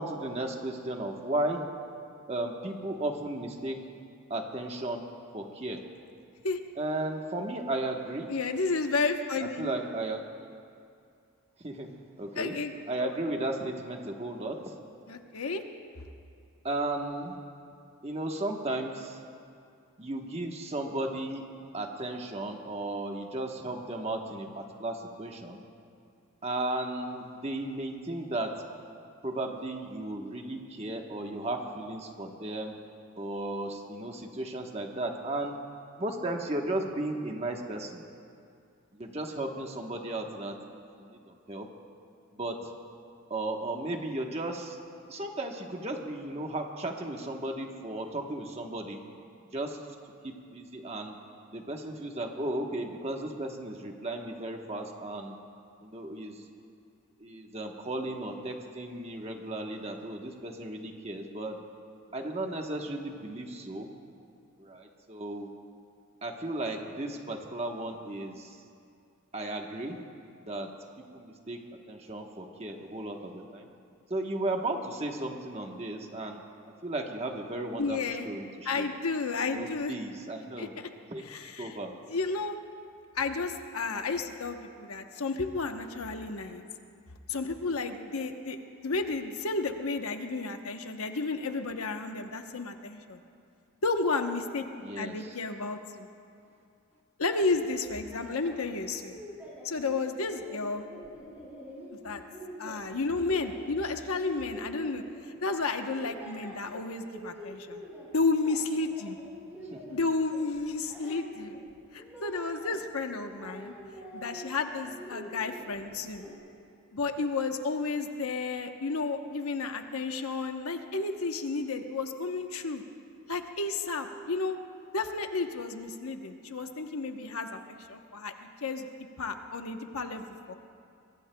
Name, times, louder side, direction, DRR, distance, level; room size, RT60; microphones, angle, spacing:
voice 1, 0.0-1.6 2.3-3.8 4.3-5.1 5.3-5.8 6.8-8.3 9.6-10.5 11.6-11.9 12.2-12.6 12.9-14.7 16.6-17.4 18.0-19.2 20.0-21.4 21.7-25.6 26.4-28.6 29.2-32.7 33.2-35.6 36.0-38.0 38.9-41.7 42.3-42.6 43.3-44.8 45.1-49.0 49.5-49.8 50.2-51.2 51.5-55.4 55.8-56.5 57.2-61.6 62.1-63.9 64.6-65.5 66.2-68.6 69.3-70.0 70.5-70.7 71.1-71.6 71.9-73.7 74.1-76.4 76.8-78.0 78.2-78.9 79.5-80.7 81.1-81.9 94.8-95.4 109.6-109.8, right 1 dB, 30° right, 2 dB, 1.1 m, -35 dB
voice 2, 8.3-9.7 12.4-12.7 13.0-13.1 15.1-15.6 77.8-78.3 78.6-79.9 80.6-80.9 81.3-81.8 82.1-82.6 83.1-86.7 87.3-93.2 93.8-94.6 95.0-96.1 97.2-99.2 99.6-100.9 102.0-102.2 102.6-105.0 105.4-107.8 108.1-109.2 109.9-111.6 111.9-113.7 114.1-116.2 116.9-122.8 123.3-124.6 124.9-127.6 127.9-128.3 128.6-128.9 129.2-130.6, left 3 dB, 80° left, 5 dB, 1.0 m, -32 dB
sound 1, 97.9-105.5 105.8-108.1 108.3-112.8 113.1-114.5 114.8-116.3, equal, 10° right, 4.4 m, -46 dB
23.0 x 22.5 x 2.3 m, 2.4 s
head